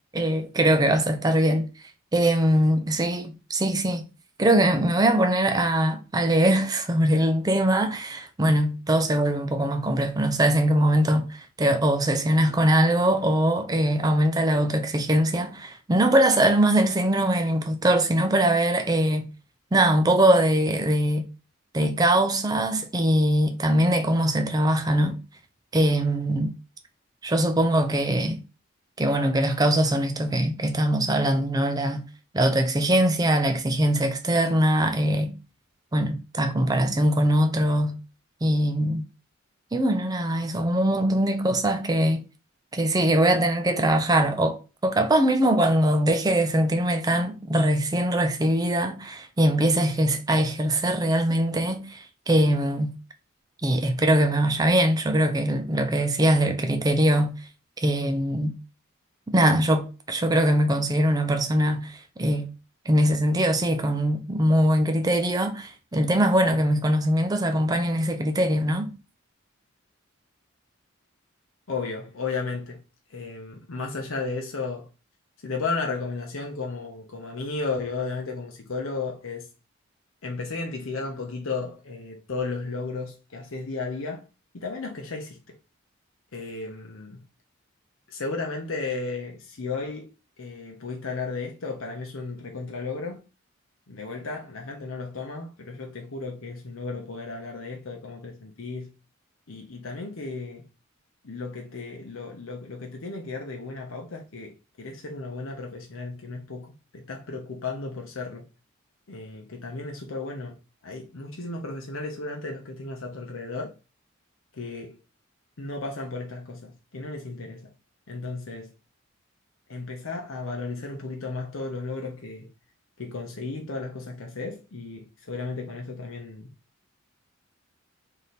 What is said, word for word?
Eh, creo que vas a estar bien. Em, sí, sí, sí. Creo que me voy a poner a, a leer sobre el tema. Bueno, todo se vuelve un poco más complejo. No sabes en qué momento te obsesionas con algo o eh, aumenta la autoexigencia. No para saber más del síndrome del impostor, sino para ver, eh, nada, un poco de, de, de causas y también de cómo se trabaja, ¿no? Em, yo supongo que que bueno, que las causas son esto que, que estábamos hablando, ¿no? La, la autoexigencia, la exigencia externa, eh, bueno, esta comparación con otros y, y bueno, nada, eso, como un montón de cosas que, que sí, que voy a tener que trabajar, o, o capaz mismo cuando deje de sentirme tan recién recibida y empiece a ejer- a ejercer realmente, em, y espero que me vaya bien, yo creo que lo que decías del criterio... em, Nada, yo, yo creo que me considero una persona eh, en ese sentido, sí, con muy buen criterio. El tema es, bueno, que mis conocimientos acompañen ese criterio, ¿no? Obvio, obviamente. Eh, más allá de eso, si te puedo dar una recomendación como, como amigo y obviamente como psicólogo, es empecé a identificar un poquito eh, todos los logros que haces día a día y también los que ya hiciste. Eh, Seguramente si hoy eh, pudiste hablar de esto, para mí es un recontralogro. De vuelta, la gente no los toma, pero yo te juro que es un logro poder hablar de esto, de cómo te sentís y, y también que lo que te, lo, lo- lo que te tiene que dar de buena pauta es que querés ser una buena profesional, que no es poco, te estás preocupando por serlo, eh, que también es súper bueno. Hay muchísimos profesionales, seguramente de los que tengas a tu alrededor, que no pasan por estas cosas, que no les interesa. Entonces, empezá a valorizar un poquito más todos los logros que, que conseguís, todas las cosas que haces, y seguramente con eso también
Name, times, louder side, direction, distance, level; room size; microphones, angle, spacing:
voice 1, 0.1-1.7 2.1-4.1 4.4-19.3 19.7-21.2 21.7-25.2 25.7-26.5 27.2-28.4 29.0-32.1 32.3-35.3 35.9-38.0 38.4-39.0 39.7-42.2 42.7-53.0 53.6-57.3 57.8-58.6 59.3-62.5 62.9-68.9, right 1 dB, 20° right, 0.4 m, -22 dB
voice 2, 71.7-72.8 73.1-74.9 75.4-79.5 80.2-84.2 84.5-85.4 86.3-87.2 88.1-90.1 90.4-93.2 93.9-98.9 99.5-100.7 101.2-108.5 109.1-110.6 110.8-113.7 114.5-115.0 115.6-117.7 118.1-118.7 119.7-122.5 123.0-126.5, left 3 dB, 75° left, 0.7 m, -34 dB
3.3 x 2.7 x 4.0 m
head